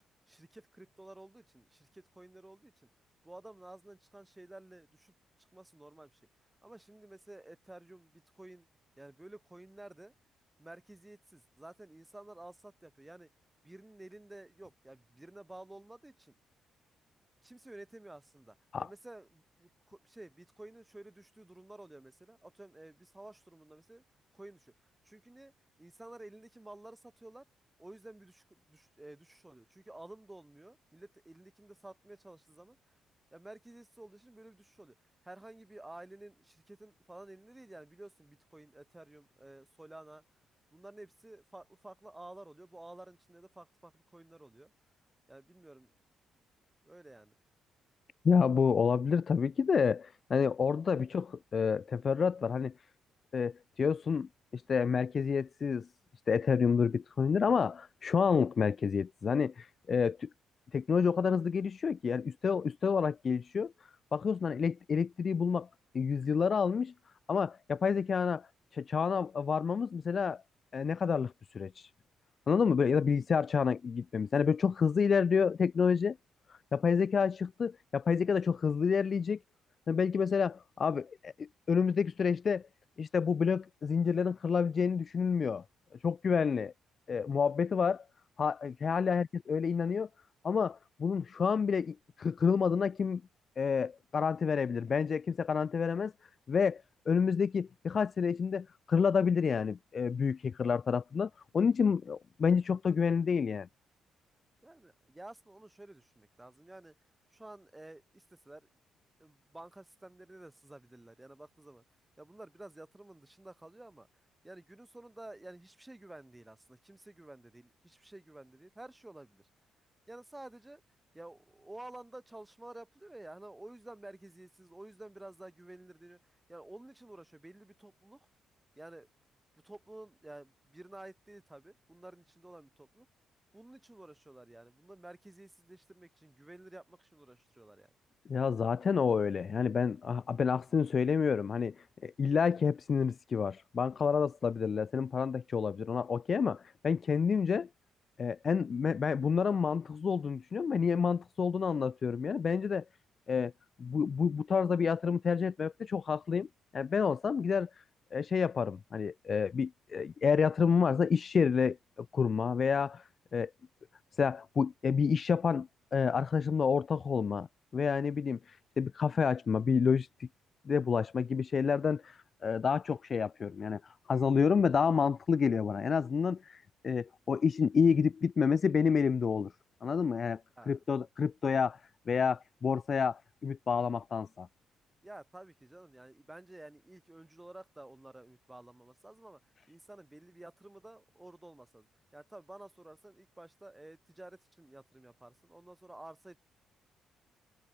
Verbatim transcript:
şirket kriptolar olduğu için, şirket coinleri olduğu için bu adamın ağzından çıkan şeylerle düşüp çıkması normal bir şey. Ama şimdi mesela Ethereum, Bitcoin, yani böyle coinler de merkeziyetsiz. Zaten insanlar al sat yapıyor. Yani birinin elinde yok. Yani birine bağlı olmadığı için kimse yönetemiyor aslında. Ya A- mesela bu ko- şey Bitcoin'in şöyle düştüğü durumlar oluyor mesela. Atıyorum e, bir savaş durumunda mesela coin düşüyor. Çünkü ne? İnsanlar elindeki malları satıyorlar. O yüzden bir düşük, düş- e, düşüş oluyor. Çünkü alım da olmuyor. Millet elindekini de satmaya çalıştığı zaman ya merkeziyetsiz olduğu için böyle bir düşüş oluyor. Herhangi bir ailenin, şirketin falan elinde değil yani biliyorsun Bitcoin, Ethereum, e, Solana bunların hepsi farklı farklı ağlar oluyor. Bu ağların içinde de farklı farklı coinler oluyor. Yani bilmiyorum öyle yani. Ya bu olabilir tabii ki de hani orada birçok e, teferruat var. Hani e, diyorsun işte merkeziyetsiz işte Ethereum'dur, Bitcoin'dir ama şu anlık merkeziyetsiz. Hani e, tü- teknoloji o kadar hızlı gelişiyor ki yani üstel, üstel olarak gelişiyor. Bakıyorsun hani elek- elektriği bulmak yüzyılları almış ama yapay zekana ça- çağına varmamız mesela e, ne kadarlık bir süreç. Anladın mı? Böyle ya da bilgisayar çağına gitmemiz. Yani böyle çok hızlı ilerliyor teknoloji. Yapay zeka çıktı. Yapay zeka da çok hızlı ilerleyecek. Yani belki mesela abi e, önümüzdeki süreçte işte bu blok zincirlerin kırılabileceğini düşünülmüyor. Çok güvenli e, muhabbeti var. Ha, hala herkes öyle inanıyor. Ama bunun şu an bile kı- kırılmadığına kim e, garanti verebilir? Bence kimse garanti veremez ve önümüzdeki birkaç sene içinde kırılabilir yani e, büyük hackerlar tarafından. Onun için bence çok da güvenli değil yani. Yani ya aslında onu şöyle düşünmek lazım. Yani şu an e, isteseler e, banka sistemlerine de sızabilirler. Yani baktığı zaman ya bunlar biraz yatırımın dışında kalıyor ama yani günün sonunda yani hiçbir şey güven değil aslında. Kimse güvende değil. Hiçbir şey güvende değil. Her şey olabilir. Yani sadece ya o alanda çalışmalar yapılıyor ya yani o yüzden merkeziyetsiz, o yüzden biraz daha güvenilir deniyor. Yani onun için uğraşıyor. Belli bir topluluk yani bu topluluğun yani birine ait değil tabii. Bunların içinde olan bir topluluk. Bunun için uğraşıyorlar yani. Bunları merkeziyetsizleştirmek için, güvenilir yapmak için uğraştırıyorlar yani. Ya zaten o öyle. Yani ben ah- ben aksini söylemiyorum. Hani e, illa ki hepsinin riski var. Bankalara da sızabilirler. Senin paran da hiç olabilir. Ona okey ama ben kendimce e, en me- ben bunların mantıksız olduğunu düşünüyorum. Ben niye mantıksız olduğunu anlatıyorum yani. Bence de e, bu, bu bu tarzda bir yatırımı tercih etmekte çok haklıyım. Yani ben olsam gider e, şey yaparım. Hani e, bir e, eğer yatırımım varsa iş yeriyle kurma veya e, mesela bu e, bir iş yapan e, arkadaşımla ortak olma veya ne bileyim işte bir kafe açma, bir lojistikte bulaşma gibi şeylerden e, daha çok şey yapıyorum. Yani haz alıyorum ve daha mantıklı geliyor bana. En azından e, o işin iyi gidip gitmemesi benim elimde olur. Anladın mı? Yani Ha. kripto kriptoya veya borsaya ümit bağlamaktansa. Ya tabii ki canım yani bence yani ilk öncül olarak da onlara ümit bağlanmaması lazım ama insanın belli bir yatırımı da orada olması lazım. Yani tabii bana sorarsan ilk başta e, ticaret için yatırım yaparsın. Ondan sonra arsa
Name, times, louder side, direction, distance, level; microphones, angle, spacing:
voice 1, 0.3-2.7 3.2-5.1 5.4-6.2 6.6-8.7 9.0-10.1 10.6-13.3 13.6-16.4 17.4-24.0 24.3-24.7 25.0-25.5 25.8-27.5 27.8-32.8 33.3-35.0 35.2-40.2 40.7-44.7 45.3-45.9 46.8-47.3 89.0-89.2 104.6-106.9 107.3-108.7 109.2-111.8 112.2-114.1 114.4-119.4 120.1-120.8 121.1-128.3 128.8-129.1 129.6-133.1 133.5-137.9 180.6-180.9 185.0-189.4 189.7-191.9 192.1-196.4, right 2 dB, 10° right, 3.5 m, -52 dB
voice 2, 48.2-52.7 53.3-55.9 56.3-60.3 60.7-63.7 64.1-65.7 65.9-66.9 67.3-68.5 68.7-70.4 70.7-71.9 72.5-76.2 76.7-79.4 79.9-82.6 83.0-85.6 86.0-86.7 87.1-88.0 88.4-90.1 90.4-93.2 93.6-96.1 96.5-103.7 138.3-141.7 142.0-147.7 148.2-152.8 153.3-153.5 153.8-156.5 156.7-157.7 158.1-163.0 163.3-163.5 164.2-167.5 167.7-168.4 168.8-170.3 170.7-173.8 174.1-179.5 179.8-180.4 180.7-181.8 182.1-184.5, left 6 dB, 45° left, 0.3 m, -29 dB
cardioid pair, 90°, 0 cm